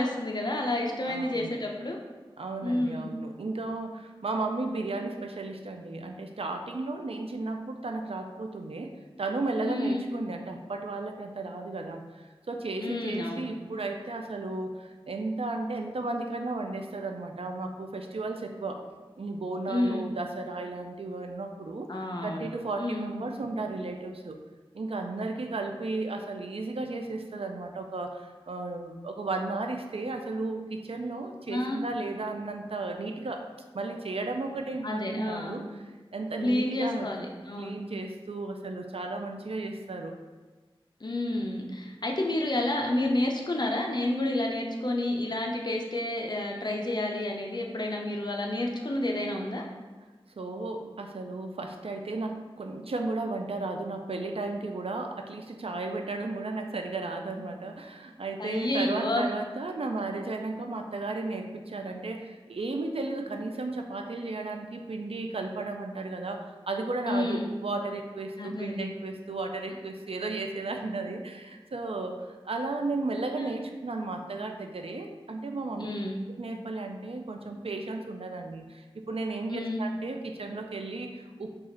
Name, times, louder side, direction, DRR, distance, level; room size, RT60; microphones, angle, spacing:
voice 1, 0.0-2.0 2.6-3.1 9.6-10.0 12.8-13.5 19.7-20.1 21.9-22.5 22.8-23.1 31.5-31.8 34.8-35.6 36.4-37.7 41.0-49.6 58.4-59.3 67.1-67.5 68.4-68.9 73.4-73.5 75.8-76.2 79.5-79.8, left 1 dB, 45° left, 0 dB, 0.6 m, -30 dB
voice 2, 1.1-1.6 2.4-8.9 9.2-18.8 19.2-24.4 24.7-33.4 33.7-35.6 36.1-37.1 37.6-40.1 50.4-75.9 76.4-81.5, right 3 dB, 80° right, 4 dB, 0.4 m, -34 dB
4.8 x 2.4 x 4.3 m, 1.3 s
wide cardioid pair, 55°, 10 cm